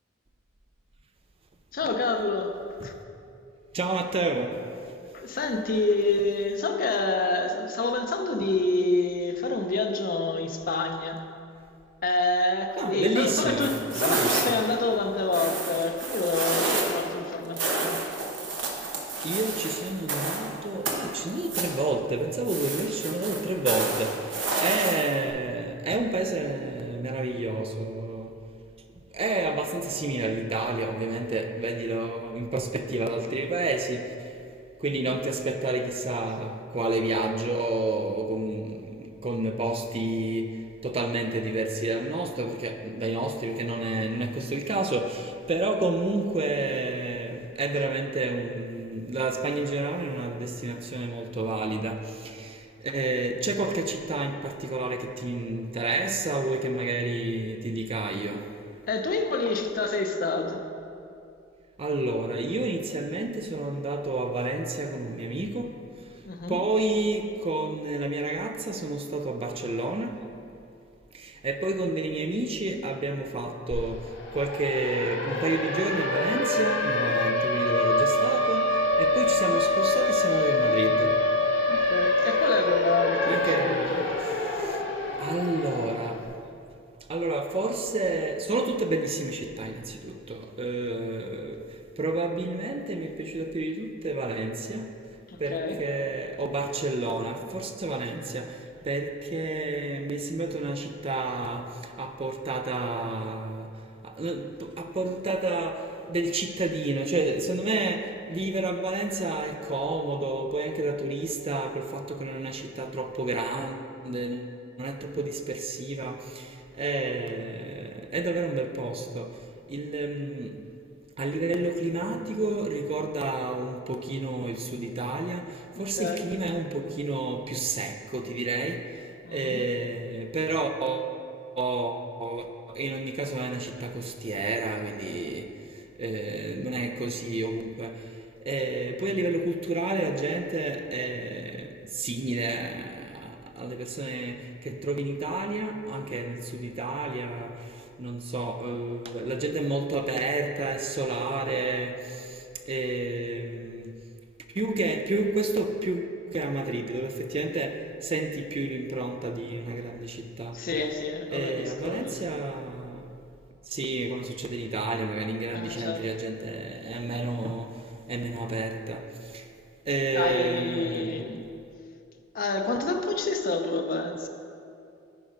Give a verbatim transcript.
Ciao Carlo, Ciao Matteo. senti, so che stavo pensando di fare un viaggio in Spagna, eh, Ah, quindi so, so che tu, bellissimo, so che tu ci sei bellissimo. andato tante volte, quindi volevo chiedere qualche informazione. Io ci sono andato, ah, ci sono andato tre volte, pensavo due, invece ci sono andato tre volte. È, è un paese meraviglioso. È abbastanza simile all'Italia, ovviamente, vedilo in prospettiva ad altri paesi. Quindi non ti aspettare chissà quale viaggio con, con posti totalmente diversi dal nostro, perché, dai nostri, perché non è, non è questo il caso, però comunque è veramente un- la Spagna in generale è una destinazione molto valida. Eh, c'è qualche città in particolare che ti interessa o vuoi che magari ti dica io? E tu in quali città sei stato? Allora, io inizialmente sono andato a Valencia con un mio amico, Mhm. poi con la mia ragazza sono stato a Barcellona e poi con dei miei amici abbiamo fatto qualche, un paio di giorni a Valencia, nuovamente, quindi dove ero già stato, e poi ci siamo spostati e siamo andati a Madrid. Ok, e qual è quella che ti è Anche piaciuta di più? allora, allora, forse sono tutte bellissime città innanzitutto. Eh, probabilmente mi è piaciuta più di tutte Valencia Ok, perché o Barcellona, forse Valencia, perché mi è sembrata una città a portata a portata del cittadino, cioè secondo me vivere a Valencia è comodo, poi anche da turista per il fatto che non è una città troppo grande, non è troppo dispersiva, è, è davvero un bel posto. Il, ehm, a livello climatico ricorda un pochino il sud Italia, ok. forse il clima è un pochino più secco, ti direi, Mhm. eh, però o- o- in ogni caso è una città costiera, quindi eh, non è così ovunque. E poi a livello culturale la gente è simile alle persone che trovi in Italia, anche nel sud Italia, non so, eh, la gente è molto aperta, è solare, e più che, più, questo più che a Madrid, dove effettivamente senti più l'impronta di una grande città. Sì, sì, lo E a capisco. Valencia, sì, come succede in Italia, magari in grandi Eh, centri la certo. gente è meno, è meno aperta. Hai... Ehm, Eh, quanto tempo ci sei stato tu a Valencia?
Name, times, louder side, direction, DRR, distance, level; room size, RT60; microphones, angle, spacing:
voice 1, 1.7-2.5 2.8-2.9 5.1-11.2 12.0-18.0 35.0-35.2 58.9-60.6 66.3-66.6 81.7-84.0 95.3-95.8 126.0-126.2 129.2-129.6 160.5-162.1 165.5-166.1 170.1-171.4 172.3-174.3, left 3 dB, 50° left, 6 dB, 0.6 m, -27 dB
voice 2, 3.7-4.6 12.8-14.4 19.2-24.1 24.6-28.3 29.1-34.0 34.8-40.5 40.8-52.0 52.2-52.5 52.8-58.4 61.8-65.7 66.5-70.1 71.2-74.0 74.3-78.7 79.0-81.1 83.3-83.9 85.2-86.2 87.1-91.6 92.0-94.9 95.4-98.5 98.9-101.6 102.0-103.7 104.0-105.8 106.1-114.5 114.8-116.5 116.8-119.3 119.7-120.6 121.2-125.4 125.8-128.8 129.3-131.1 131.6-135.4 136.0-137.9 138.5-141.7 142.0-144.4 144.6-147.5 148.0-151.9 152.7-153.9 154.6-157.7 158.0-160.5 161.3-163.0 163.7-167.7 168.1-169.0 169.3-169.4 169.9-171.2, right 2 dB, 30° right, 6 dB, 0.5 m, -30 dB
sound 1, 13.6-14.7 15.3-17.1 17.6-20.5 20.9-21.8 22.5-25.3, right 3 dB, 90° right, 1.3 m, -29 dB
Siren, 73.7-73.8 74.1-86.1, left 2 dB, 80° left, 1.6 m, -25 dB
10.5 x 5.0 x 5.1 m, 2.5 s
head